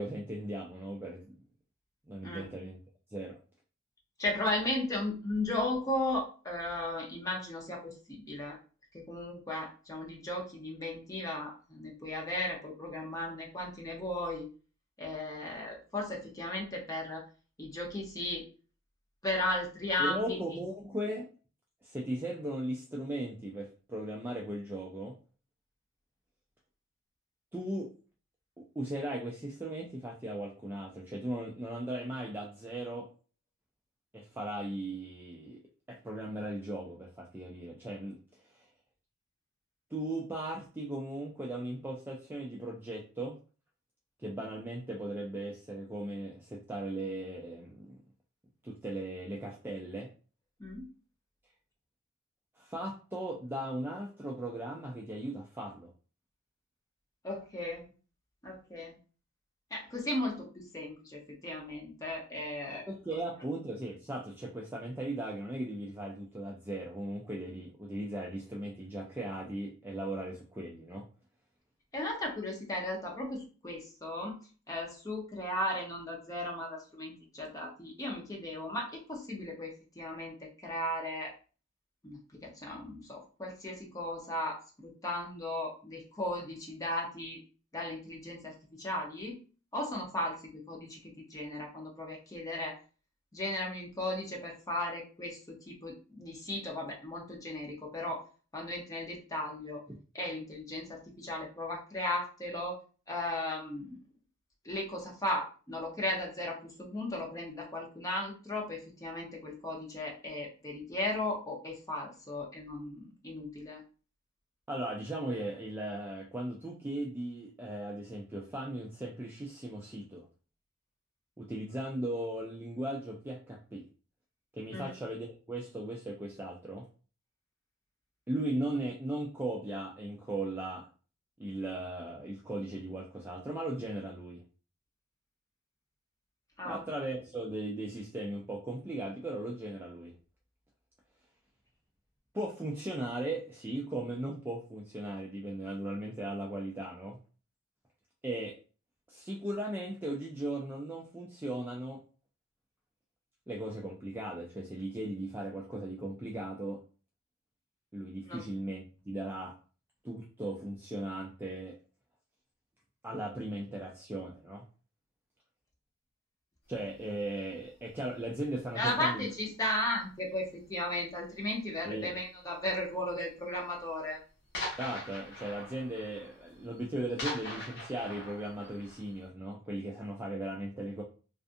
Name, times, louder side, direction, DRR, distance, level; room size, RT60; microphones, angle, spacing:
voice 1, 0.0-1.3 2.1-2.8 3.1-3.4 20.0-21.3 21.8-25.1 27.5-27.9 28.6-33.1 34.1-35.6 35.9-38.2 38.5-38.7 39.9-43.4 44.2-48.0 48.6-50.1 52.6-55.9 62.9-71.1 99.9-100.0 114.7-120.3 121.4-123.9 124.5-126.9 128.3-130.8 131.4-134.4 136.6-140.1 142.3-147.2 148.2-148.6 149.1-152.0 153.5-156.8 157.9-159.6 160.0-161.7 163.0-164.6 166.7-169.3 171.9-172.1 174.8-181.0, right 1 dB, 10° right, -2 dB, 0.3 m, -38 dB
voice 2, 4.2-8.6 8.9-14.5 15.0-17.2 17.6-18.5 19.2-20.4 50.6-50.9 57.2-57.8 58.4-59.0 59.7-62.8 71.9-74.4 74.7-81.3 82.0-87.4 87.7-89.4 89.7-92.7 93.3-98.2 98.5-99.8 100.1-102.8 103.1-104.0 104.6-113.8 124.7-124.9 136.6-136.8 158.3-158.4 168.7-174.2, left 1 dB, 15° left, -2 dB, 0.7 m, -36 dB
sound 1, 166.9-167.1 167.9-168.3 168.6-169.0 169.4-169.6 170.1-170.2 170.4-170.5 171.3-171.8 172.6-172.7 173.1-173.2 173.5-173.6 173.9-174.0 174.5-179.2, left 1 dB, 55° left, 0.9 m, -42 dB
2.5 x 2.4 x 2.5 m, 0.37 s
head